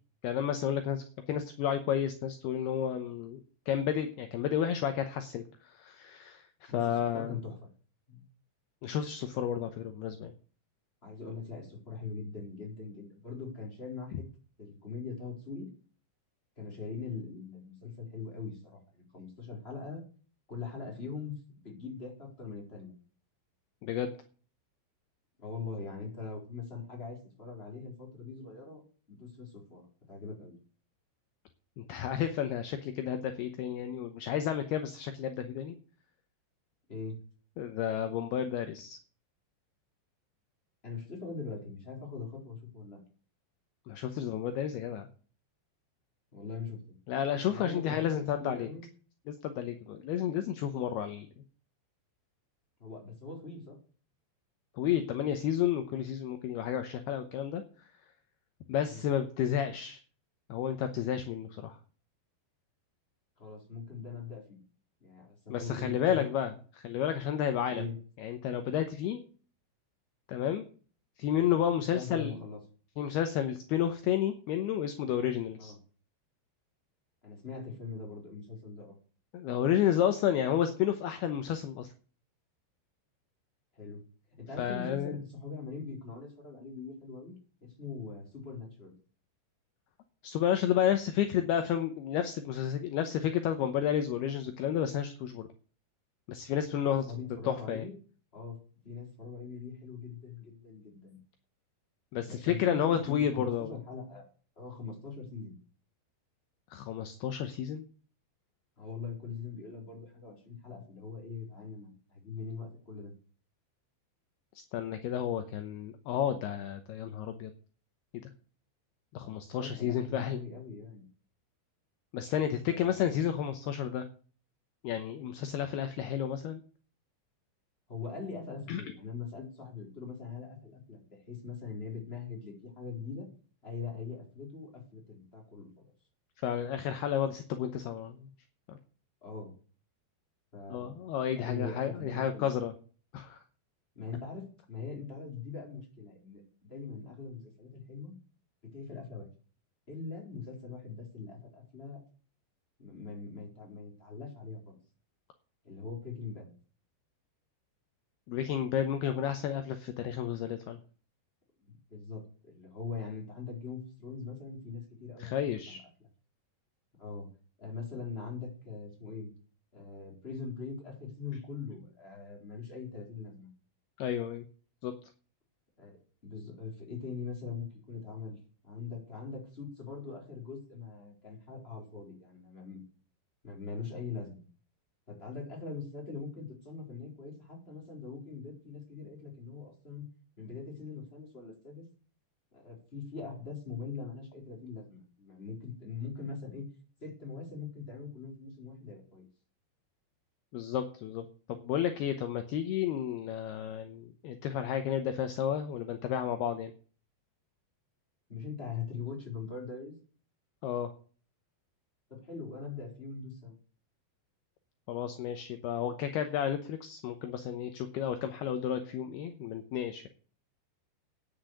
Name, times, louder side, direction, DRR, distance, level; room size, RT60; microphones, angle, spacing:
voice 1, 0.2-3.4 3.7-7.4 8.8-10.3 23.8-24.1 31.8-35.8 37.6-39.0 43.9-45.1 47.1-48.7 49.3-51.3 54.8-57.6 58.7-60.0 60.5-61.8 65.5-66.5 66.8-67.8 68.2-69.2 70.3-70.7 71.2-72.3 73.0-75.7 79.3-81.9 84.6-85.2 90.2-95.5 96.3-97.1 97.5-97.9 102.1-103.7 106.7-107.8 114.7-117.5 119.1-120.4 122.1-124.1 124.8-126.6 128.7-128.8 136.4-138.3 138.7-138.8 140.7-142.7 143.1-143.4 158.3-160.8 165.2-165.8 174.0-174.5 174.8-175.0 200.5-206.7 210.6-210.9 214.9-220.0, left 10 dB, 75° left, 8 dB, 2.6 m, -31 dB
voice 2, 6.7-7.6 8.1-8.2 11.0-14.2 14.6-15.7 16.6-20.0 20.5-23.0 25.4-28.8 29.1-29.8 30.1-30.6 36.9-37.2 40.8-43.0 46.3-46.8 47.5-48.9 52.8-53.8 58.8-59.0 63.4-64.6 65.0-66.3 67.7-68.0 71.4-71.5 71.9-72.6 75.6-75.7 77.2-79.0 83.7-84.0 84.3-88.9 96.8-98.0 98.3-98.6 98.8-101.2 102.3-104.2 104.6-105.6 108.8-113.1 119.2-121.0 122.7-123.2 127.9-131.0 131.3-133.3 133.6-135.9 139.2-139.5 140.5-142.5 143.9-148.2 148.6-149.3 149.9-152.0 152.8-154.8 155.6-156.5 161.6-165.8 167.0-167.3 167.6-169.3 169.7-173.5 175.8-176.0 176.2-178.4 178.6-182.8 183.4-184.4 185.1-190.0 190.4-191.9 192.5-196.7 197.0-199.2 208.3-210.0 212.1-213.6, left 5 dB, 15° left, -1 dB, 4.1 m, -42 dB
10.0 x 8.1 x 8.0 m, 0.40 s
omnidirectional pair, 5.4 m